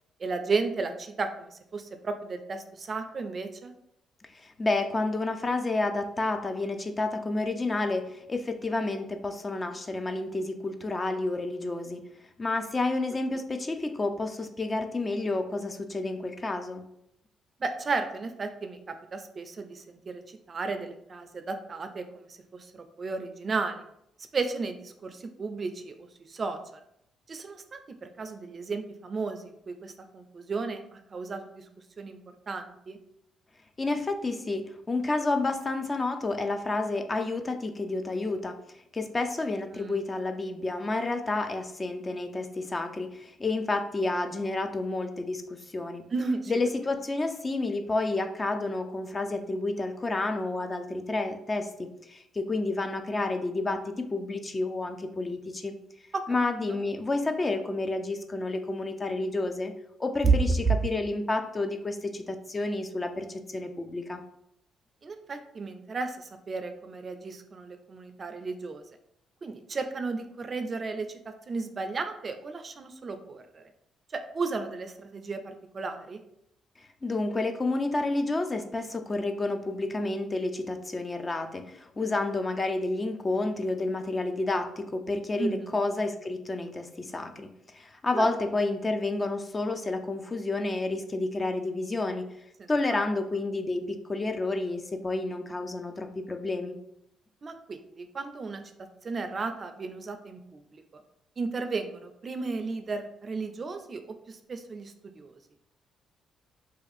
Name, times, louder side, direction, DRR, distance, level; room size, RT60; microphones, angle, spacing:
voice 1, 0.2-3.7 17.6-23.9 24.3-26.8 27.3-31.7 32.0-32.2 32.5-33.0 39.7-39.9 46.1-46.5 56.1-56.2 56.7-56.8 60.2-60.3 65.0-68.8 69.4-71.2 71.5-73.7 74.1-76.2 85.4-85.7 88.1-88.3 92.6-93.0 97.4-100.8 101.4-104.0 104.3-105.3, right 4 dB, 40° right, 7 dB, 0.4 m, -34 dB
voice 2, 4.3-12.0 12.4-16.8 33.8-38.6 38.9-46.0 46.5-55.7 56.3-59.7 60.0-64.2 76.8-87.5 87.7-92.2 92.7-96.8, left 2 dB, 30° left, 6 dB, 0.4 m, -30 dB
2.5 x 2.5 x 4.0 m, 0.78 s
cardioid pair, 80°, 0 cm